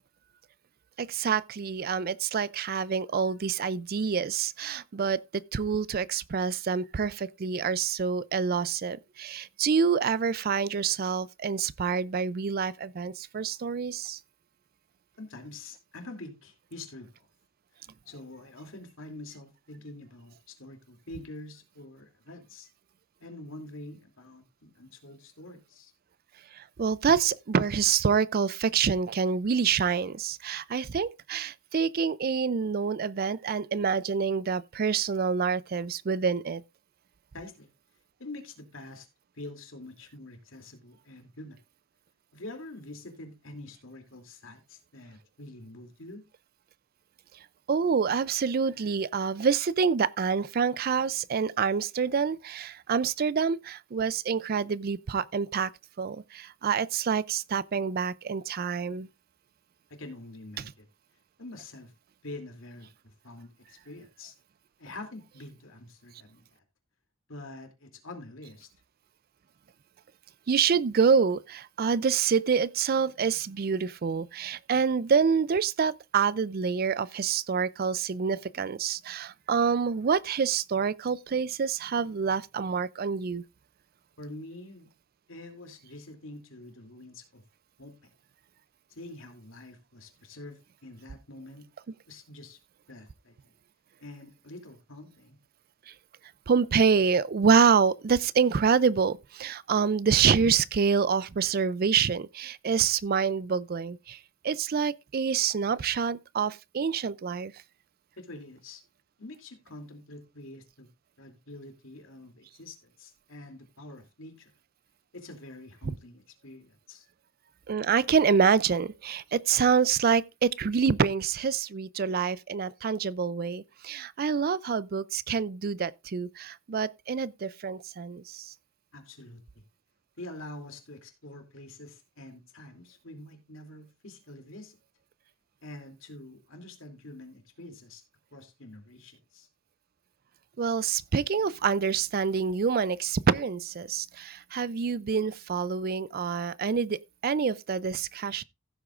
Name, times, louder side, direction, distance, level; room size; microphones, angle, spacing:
voice 1, 1.0-5.2 5.5-14.2 26.5-36.6 47.7-55.7 56.0-59.1 70.5-83.4 96.5-104.2 104.4-107.5 117.7-128.5 140.6-148.4, right 6 dB, 45° right, 0.4 m, -27 dB
voice 2, 15.2-17.1 18.1-22.7 23.2-25.9 37.3-37.7 38.2-39.1 39.3-41.6 42.3-46.2 59.9-60.9 61.4-61.9 62.2-64.3 64.8-66.5 67.3-68.7 84.2-84.9 85.3-87.4 87.8-88.0 88.9-91.7 92.1-92.6 92.9-93.5 94.0-95.4 108.2-108.8 109.2-110.9 111.2-114.5 115.1-117.1 128.9-129.6 130.2-134.8 135.6-138.0 138.3-139.5, left 2 dB, 70° left, 2.8 m, -46 dB
15.5 x 8.0 x 2.5 m
head